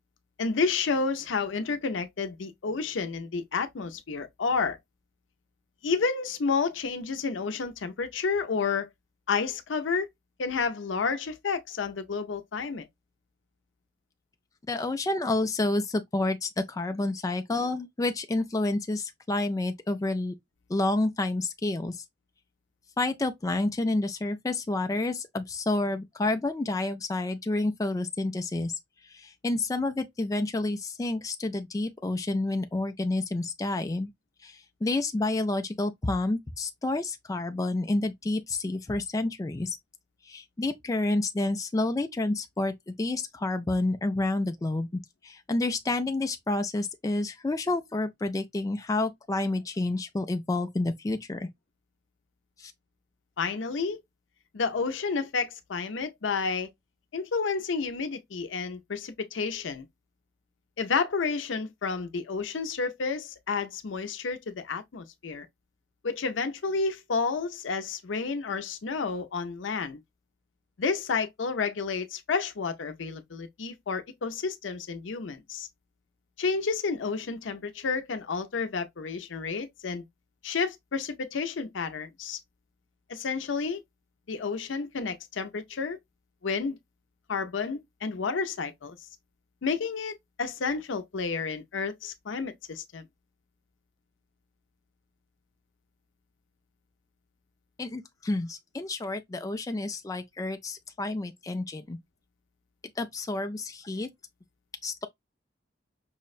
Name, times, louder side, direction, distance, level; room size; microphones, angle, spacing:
voice 1, 0.4-4.8 5.8-8.9 9.3-10.1 10.4-12.9 53.4-54.0 54.5-56.7 57.1-59.9 60.8-65.5 66.0-70.0 70.8-75.7 76.4-80.0 80.4-82.4 83.1-83.8 84.3-86.0 86.4-86.8 87.3-89.0 89.6-93.0, left 4 dB, 80° left, 0.6 m, -30 dB
voice 2, 14.7-20.3 20.7-22.0 23.0-28.7 29.1-34.1 34.4-39.8 40.3-44.9 45.2-51.5 52.6-52.7 97.8-102.0 103.0-104.1 104.8-105.1, left 2 dB, 20° left, 0.3 m, -29 dB
5.5 x 2.1 x 2.4 m
head